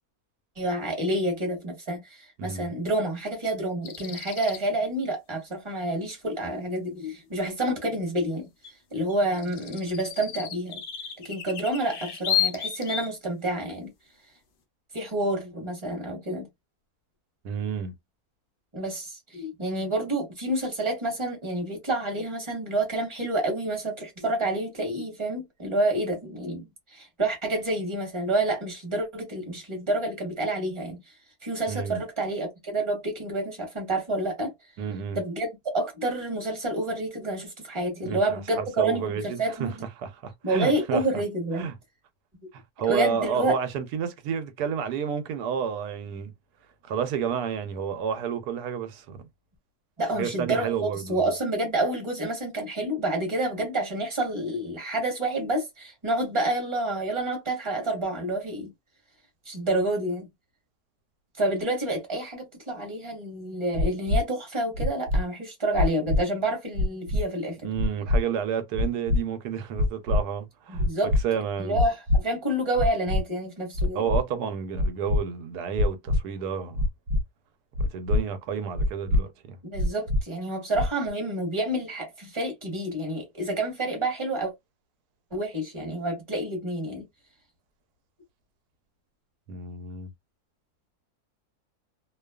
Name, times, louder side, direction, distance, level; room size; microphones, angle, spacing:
voice 1, 0.6-8.5 8.9-10.8 11.2-13.9 14.9-16.5 18.7-31.0 31.4-34.5 35.1-39.9 40.4-41.7 42.9-43.6 50.0-58.7 59.4-60.3 61.4-67.6 70.7-71.1 71.6-74.0 79.6-84.5 85.3-87.0, right 1 dB, 20° right, 1.0 m, -28 dB
voice 2, 2.4-2.8 17.4-17.9 31.7-32.0 34.8-35.2 38.0-39.7 40.0-41.0 41.6-41.7 42.5-46.3 46.9-49.2 50.2-51.3 67.6-70.8 71.2-71.8 73.9-76.8 77.8-79.6 89.5-90.1, right 7 dB, 90° right, 1.2 m, -30 dB
sound 1, 3.8-4.6 8.6-8.7 9.1-13.1, left 10 dB, 75° left, 0.5 m, -32 dB
sound 2, 63.7-64.2 64.7-65.2 65.7-66.2 66.7-67.2 67.7-68.2 68.7-69.2 69.7-70.2 70.7-71.2 71.7-72.2 72.7-73.2 73.7-74.2 74.7-75.2 75.7-76.2 76.7-77.2 77.7-78.2 78.7-79.2 79.7-80.2 80.7-81.1, left 2 dB, 70° right, 1.0 m, -23 dB
2.7 x 2.2 x 2.3 m
omnidirectional pair, 1.6 m